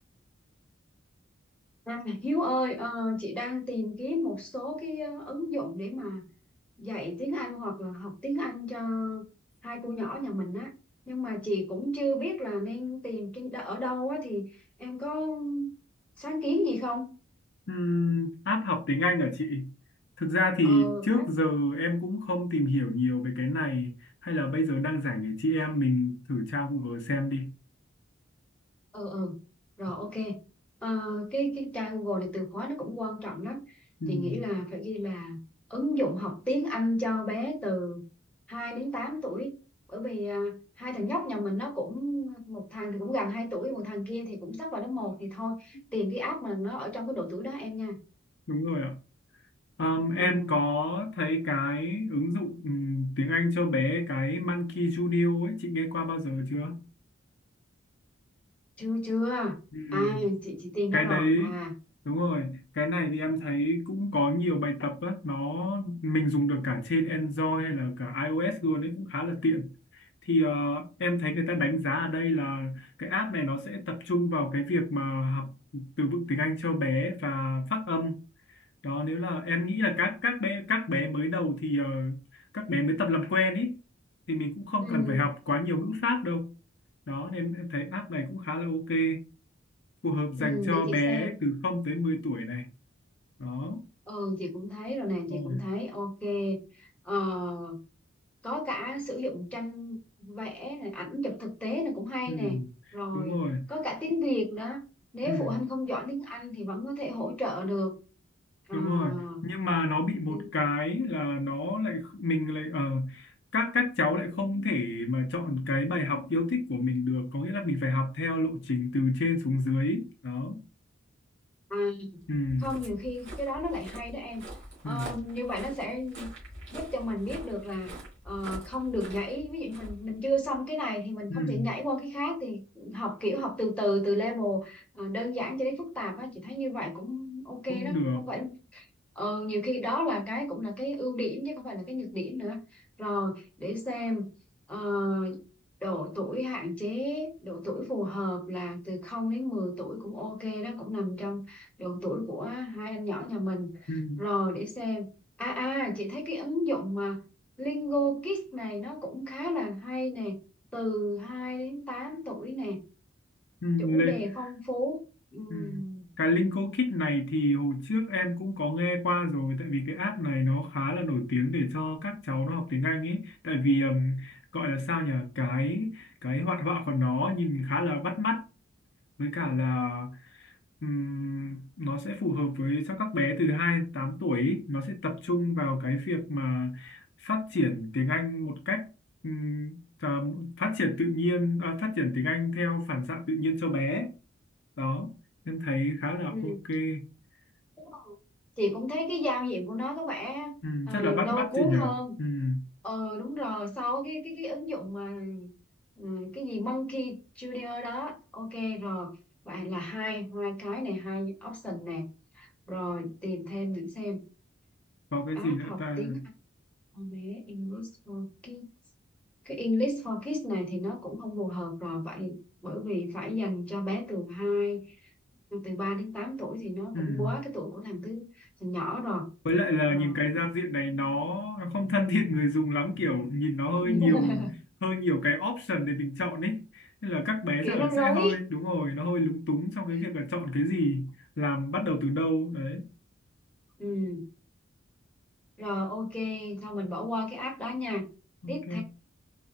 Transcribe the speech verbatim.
À, Hiếu ơi, ờ, chị đang tìm kiếm một số cái ờ, ứng dụng để mà dạy tiếng Anh hoặc là học tiếng Anh cho hai cô nhỏ nhà mình á. Nhưng mà chị cũng chưa biết là nên tìm trên ở đâu á, thì em có sáng kiến gì không? Ừm, app học tiếng Anh hả chị? Thực ra Ờ, thì trước á, giờ em cũng không tìm hiểu nhiều về cái này, hay là bây giờ đang rảnh để chị em mình thử tra Google xem đi. ừ ừ, rồi ok. Ờ, cái cái trang Google này từ khóa nó cũng quan trọng lắm. Chị nghĩ Ừm, là phải ghi là ứng dụng học tiếng Anh cho bé từ hai đến tám tuổi, bởi vì à, hai thằng nhóc nhà mình nó cũng, một thằng thì cũng gần hai tuổi, một thằng kia thì cũng sắp vào lớp một, thì thôi tìm cái app mà nó ở trong cái độ tuổi đó em nha. đúng rồi ạ. Ờm, em có thấy cái ứng dụng ừm, tiếng Anh cho bé, cái Monkey Studio ấy, chị nghe qua bao giờ chưa? Chưa chưa À, Ừm, chị chị tìm ra cái rồi đấy à. đúng rồi, cái này thì em thấy cũng có nhiều bài tập á, nó mình dùng được cả trên Android hay là cả iOS luôn đấy, cũng khá là tiện. Thì ờ, em thấy người ta đánh giá ở đây là cái app này nó sẽ tập trung vào cái việc mà học từ vựng tiếng Anh cho bé và phát âm. Đó, nếu là em nghĩ là các các bé các bé mới đầu thì ờ, các bé mới tập làm quen ý, thì mình cũng không cần phải Ừ. học quá nhiều ngữ pháp đâu. Đó nên em thấy app này cũng khá là ok, phù hợp dành Ừ, để cho chị bé xem. từ không tới mười tuổi này. Đó. Ừ, chị cũng thấy rồi này, chị cũng Rồi. thấy ok. Ờ, có cả sử dụng tranh vẽ này, ảnh chụp thực tế này cũng hay nè. Ừ, đúng Rồi rồi. có cả tiếng Việt nữa, nếu phụ Ừ, huynh không giỏi tiếng Anh thì vẫn có thể hỗ trợ được. Ờ, đúng rồi, nhưng mà nó bị một ừ, cái là nó lại mình lại ở các các cháu lại không thể mà chọn cái bài học yêu thích của mình được, có nghĩa là mình phải học theo lộ trình từ trên xuống dưới đó. à, Ừ, không, nhiều khi cái đó nó lại hay đó em. ừ, Ờ, như vậy nó sẽ giúp cho mình biết được là ờ, không được nhảy, ví dụ mình mình chưa xong cái này thì mình ừ, không thể nhảy qua cái khác, thì học kiểu học từ từ từ level ờ, đơn giản cho đến phức tạp á, chị thấy như vậy cũng ok đó, cũng được. không phải. Ờ, nhiều khi đó là cái cũng là cái ưu điểm chứ không phải là cái nhược điểm nữa. Rồi để xem. Ờ, độ tuổi hạn chế, độ tuổi phù hợp là từ không đến mười tuổi cũng ok đó, cũng nằm trong độ tuổi của hai anh nhỏ nhà mình. Ừ, Rồi để xem. À à, chị thấy cái ứng dụng mà Lingo Kids này nó cũng khá là hay nè, từ hai đến tám tuổi nè, ừ, chủ lên. đề phong phú. Ừ. Ừm, Cái Linko Kids này thì hồi trước em cũng có nghe qua rồi, tại vì cái app này nó khá là nổi tiếng để cho các cháu nó học tiếng Anh ấy, tại vì ừm, gọi là sao nhỉ, cái cái hoạt họa của nó nhìn khá là bắt mắt, với cả là ừm, nó sẽ phù hợp với cho các bé từ hai đến tám tuổi ý. Nó sẽ tập trung vào cái việc mà phát triển tiếng Anh một cách ừm, à, phát triển tự nhiên, à, phát triển tiếng Anh theo phản xạ tự nhiên cho bé. Đó, em thấy khá là ok. ừ. Chị cũng thấy cái giao diện của nó có vẻ Ừ, ờ, chắc là bắt lôi mắt chị cuốn nhỉ. hơn. Ừ, Ờ đúng rồi, sau cái cái cái ứng dụng mà ừ, cái gì Monkey Studio đó, ok. Rồi vậy là hai hai cái này, hai option nè. Rồi tìm thêm thử xem. có cái gì App nữa học ta? tiếng Anh cho bé, English for Kids. Cái English for Kids này thì nó cũng không phù hợp rồi, vậy bởi vì phải dành cho bé từ hai từ ba đến tám tuổi thì nó Ừ. cũng quá cái tuổi của thằng thứ thằng nhỏ rồi. Với lại là nhìn Rồi cái giao diện này nó nó không thân thiện người dùng lắm, kiểu nhìn nó hơi nhiều, hơi nhiều cái option để mình chọn ấy, nên là các bé chắc kiểu là nó sẽ hơi, rối. đúng rồi, nó hơi lúng túng trong cái việc là chọn cái gì, làm bắt đầu từ đâu đấy. Ừ. Rồi ok, thôi mình bỏ qua cái app đó nha. Tiếp Ok. theo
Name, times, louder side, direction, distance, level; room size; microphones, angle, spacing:
voice 1, 1.9-6.2 6.8-9.2 9.6-10.7 11.1-14.5 14.8-15.7 16.2-17.1 20.6-21.2 28.9-29.4 29.8-30.4 30.8-33.8 34.1-35.4 35.7-38.0 38.5-39.5 39.9-48.0 50.2-50.6 58.8-59.6 59.9-61.7 84.8-85.3 90.4-91.3 94.1-97.8 98.4-102.6 102.9-103.4 103.7-104.8 105.1-107.9 108.7-109.4 110.3-110.5 121.7-122.2 122.6-124.5 124.8-126.3 126.7-127.9 128.2-138.9 139.1-144.3 144.7-145.4 145.8-153.9 154.2-155.1 155.4-157.2 157.6-160.4 160.7-162.8 163.8-165.0 165.3-166.1 196.3-196.6 197.8-198.1 198.6-200.5 200.9-202.1 202.8-205.5 206.0-209.1 209.4-212.1 212.3-214.2 215.3-216.2 216.9-218.7 219.4-222.4 222.6-225.0 225.5-229.3 229.9-230.3 233.8-234.5 237.6-238.3 243.8-244.3 245.6-248.1 248.5-248.8, left 1 dB, 5° left, 1.1 m, -33 dB
voice 2, 17.7-19.7 20.2-27.5 34.0-34.4 48.5-49.0 49.8-56.8 59.7-60.2 60.9-61.5 62.1-69.7 70.2-78.2 78.8-82.2 82.5-83.7 84.3-86.5 87.1-89.2 90.0-92.7 93.4-93.8 95.3-95.6 102.3-102.7 103.1-103.6 105.2-105.6 108.7-120.6 122.3-122.7 124.8-125.1 131.3-131.7 137.7-138.3 153.9-154.2 163.6-164.2 165.5-165.8 166.2-178.4 179.2-180.5 180.8-188.8 189.2-194.1 194.8-195.1 195.5-197.0 200.6-201.9 202.2-202.6 215.1-216.2 226.9-227.4 229.4-234.4 234.8-241.1 241.4-242.9 248.4-248.8, left 2 dB, 60° left, 0.6 m, -29 dB
Walk footsteps, 122.3-130.6, right 1 dB, 70° right, 2.0 m, -44 dB
4.1 x 2.5 x 2.5 m
head